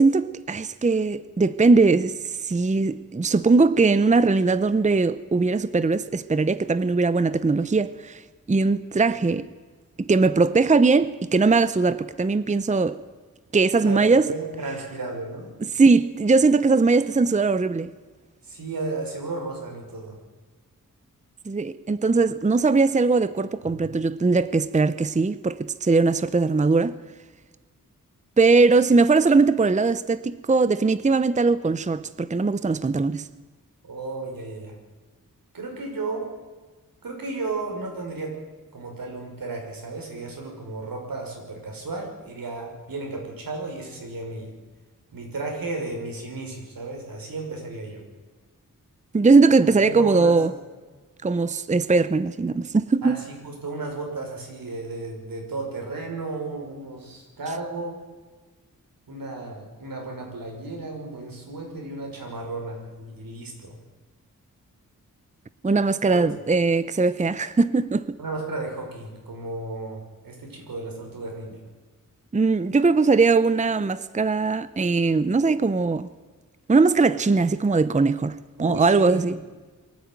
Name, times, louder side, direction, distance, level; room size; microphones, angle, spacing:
voice 1, 0.0-8.2 8.5-9.5 10.0-13.0 13.5-14.3 15.6-17.9 21.5-27.0 28.4-33.3 49.1-50.5 51.2-53.2 65.6-68.2 72.3-76.1 76.7-79.4, right 3 dB, 20° right, 0.7 m, -20 dB
voice 2, 13.8-15.5 18.4-20.2 23.6-23.8 33.9-34.8 35.5-36.3 37.0-38.4 38.7-44.5 45.1-48.0 49.6-50.4 53.0-58.0 59.1-63.8 66.1-66.3 68.2-71.6 78.6-79.5, right 3 dB, 85° right, 6.0 m, -34 dB
23.0 x 15.0 x 9.5 m
wide cardioid pair, 105°, 33 cm